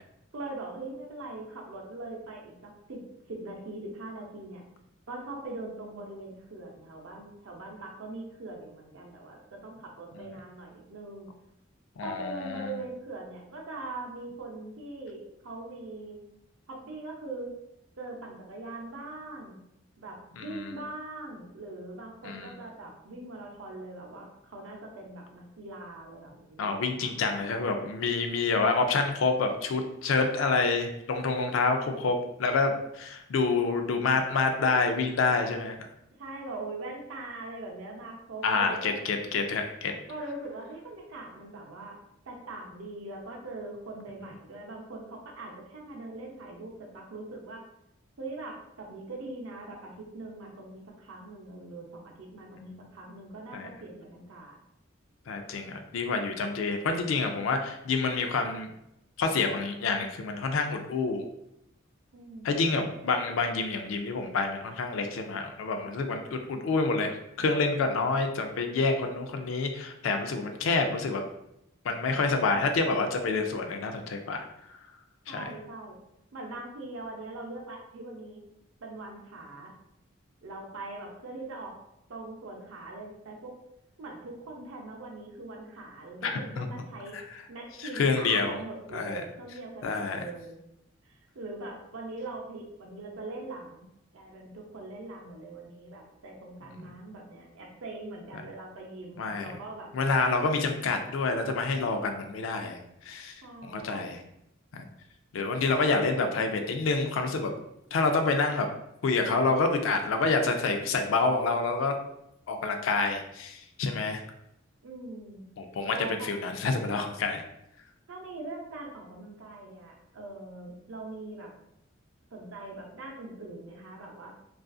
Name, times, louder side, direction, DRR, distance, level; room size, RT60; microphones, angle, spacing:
voice 1, 0.3-4.6 5.1-11.3 12.0-16.2 16.7-17.6 18.0-19.6 20.0-27.1 31.5-32.1 36.2-39.0 40.1-42.0 42.3-47.6 48.2-54.6 62.1-62.9 75.3-76.0 76.3-78.4 78.8-79.7 80.4-81.8 82.1-83.6 84.0-87.2 87.5-90.6 91.1-93.9 94.1-99.9 103.4-104.2 114.8-115.5 115.9-116.3 118.1-121.5 122.3-124.4, right 2 dB, 85° right, 0 dB, 0.6 m, -42 dB
voice 2, 12.0-12.8 20.4-20.7 22.2-22.6 26.6-35.8 38.4-39.9 52.6-52.9 53.5-53.7 55.3-58.7 59.2-61.3 62.4-71.2 71.8-74.4 75.3-75.5 86.2-86.7 87.1-87.2 87.8-88.6 88.9-89.2 89.8-90.2 96.7-96.8 98.3-98.4 99.2-99.5 99.9-103.3 103.6-104.2 104.7-104.8 105.3-107.5 107.9-108.7 109.0-112.0 112.5-114.2 115.6-117.4, left 3 dB, 75° left, 5 dB, 0.4 m, -28 dB
2.5 x 2.4 x 2.3 m, 0.82 s
head